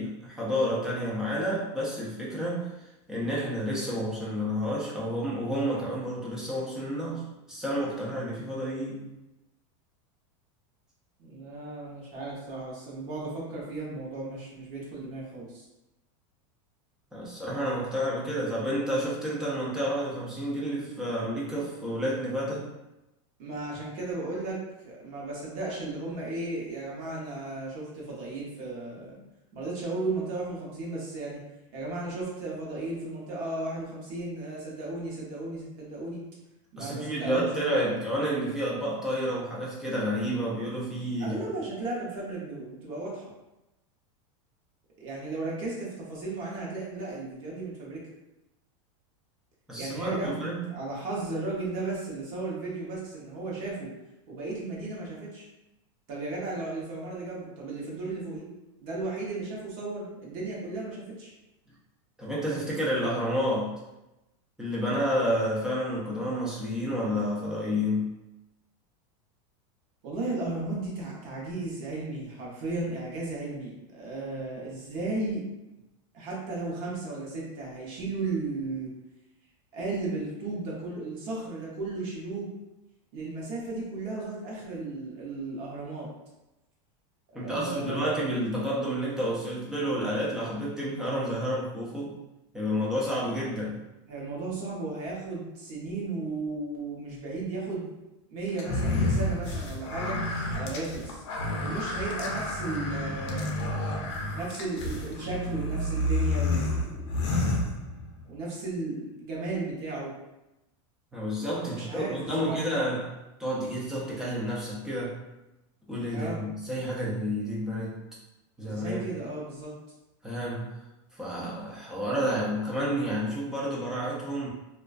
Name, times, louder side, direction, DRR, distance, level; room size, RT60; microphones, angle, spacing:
voice 1, 0.0-2.7 3.1-9.1 17.1-22.7 36.8-41.4 49.7-50.7 62.2-63.8 64.6-68.1 87.3-92.2 92.5-93.8 111.1-115.2 115.9-118.0 118.6-119.0 120.2-120.7 121.1-124.5, equal, 5° right, -6 dB, 0.3 m, -30 dB
voice 2, 11.2-15.7 23.4-29.2 29.5-31.4 31.7-36.2 36.7-38.0 41.2-43.2 45.0-48.0 49.8-50.3 50.7-53.9 54.3-55.5 56.1-58.5 58.8-61.3 70.0-75.4 76.1-78.9 79.7-82.5 83.1-86.1 87.4-88.2 94.1-97.9 98.3-100.2 100.5-101.2 101.6-103.5 104.3-107.2 108.2-110.1 111.7-112.6 116.1-116.4 118.6-119.7, right 2 dB, 45° right, -4 dB, 0.7 m, -35 dB
sound 1, 98.6-108.3, left 1 dB, 60° left, 0.5 m, -30 dB
2.4 x 2.2 x 2.3 m, 0.96 s
supercardioid pair, 175°, 16 cm